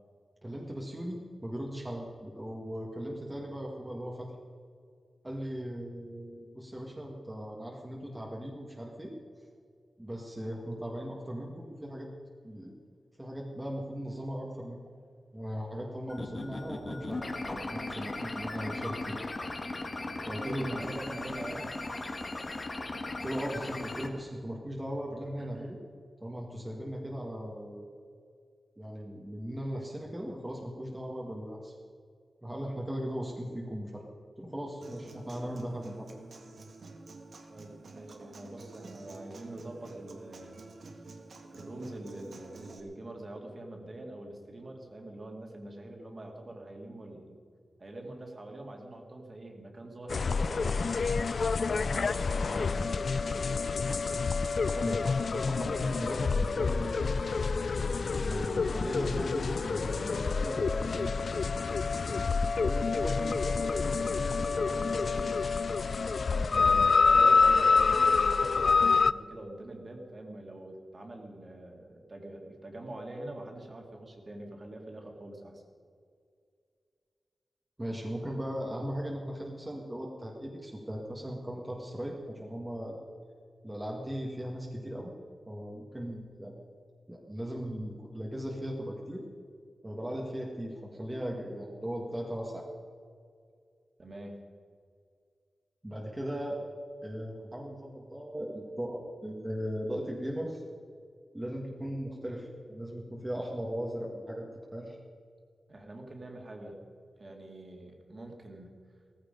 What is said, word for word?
كلمت بسيوني ما بيردش عليا، وكلمت تاني بقى اخوه بقى اللي هو فتحي. قال لي آه، بص يا باشا انت، انا عارف ان انتوا تعبانين ومش عارف ايه، بس احنا تعبانين اكتر منكم، وفي حاجات في حاجات بقى المفروض ننظمها اكتر منكم. يعني حاجات هم مسؤولين عنها واحنا مش عارفين، مش المفروض ان احنا نشارك فيها. فقلت له الموضوع ده محتاج قعدة. قلت له اه بالظبط، قلت له بص انتوا مالكوش دعوه بقى باللي احنا هنعمله، طالما انتوا سايبيننا كده على يعني مننا لنفسنا كده، خلاص مالكوش دعوه بقى باللي هيحصل. راح قال لي احنا كده كده واثقين فيكم مش عارف إيه. قلت له خلاص ماشي، احنا هنعمل اللي احنا بنعمله. طيب ماشي، احنا بص احنا عايزين نظبط ال- الرومز اللي اللي الجيمرز هيقعدوا فيها مبدئيا، او الستريمرز، فاهم؟ اللي هو الناس المشاهير اللي هم يعتبر هيلموا ال... هيلموا الناس حواليهم. عايزين نحطهم في ايه، مكان ظاهر كده. كده قدام الباب، فاهم؟ لو اتعمل آه، تج- التجمع عليه هنا، محدش عارف يخش تاني، فخليها في الاخر خالص احسن. ماشي، ممكن بقى اهم حاجه ان احنا نخلي مثلا اللي هو بتاعت ايبكس وبتاعت مثلا كاونتر سترايك، عشان هما الالعاب دي فيها ناس كتير قوي. فممكن يعني, يعني لازم ال- الاجهزه اللي فيها تبقى كتير، ويبقى العدد فيها كتير، فنخليها ج- يعني اللي هو بتاعتها واسعه. تمام. بعد كده آه، هنحاول نظبط بقى الاضاءه، لان اضاءه الجيمرز لازم تكون مختلفه، يعني لازم يكون فيها احمر وازرق وحاجات دي، فاهم؟ احنا ممكن نعمل حاجة، يعني ممكن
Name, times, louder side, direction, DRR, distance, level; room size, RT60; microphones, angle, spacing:
voice 1, 0.4-4.3 5.2-9.1 10.0-12.1 12.4-12.7 13.2-14.8 15.3-19.2 20.2-21.0 23.2-25.8 26.2-27.9 28.8-31.7 32.4-34.0 34.4-36.1 54.7-57.2 58.2-61.1 62.4-65.6 66.5-66.9 77.8-83.0 83.6-85.1 85.4-86.6 87.1-89.2 89.8-92.7 95.8-96.6 97.0-100.6 101.3-104.5 104.7-105.0, equal, 10° right, -2 dB, 1.7 m, -38 dB
sound 1, 16.1-24.1, left 2 dB, 35° left, 1.5 m, -37 dB
voice 2, 20.3-21.7 25.4-25.7 37.5-40.6 41.4-47.4 47.8-53.6 66.3-75.6 94.0-94.4 105.7-106.8 107.2-108.8, right 1 dB, 35° right, 1 dB, 2.4 m, -44 dB
Human voice / Acoustic guitar, 34.8-42.8, right 3 dB, 60° right, 2.0 m, -49 dB
sound 2, 50.1-69.1, left 4 dB, 55° left, 0.4 m, -27 dB
17.5 x 15.0 x 5.2 m, 2.2 s
wide cardioid pair, 155°, 0 cm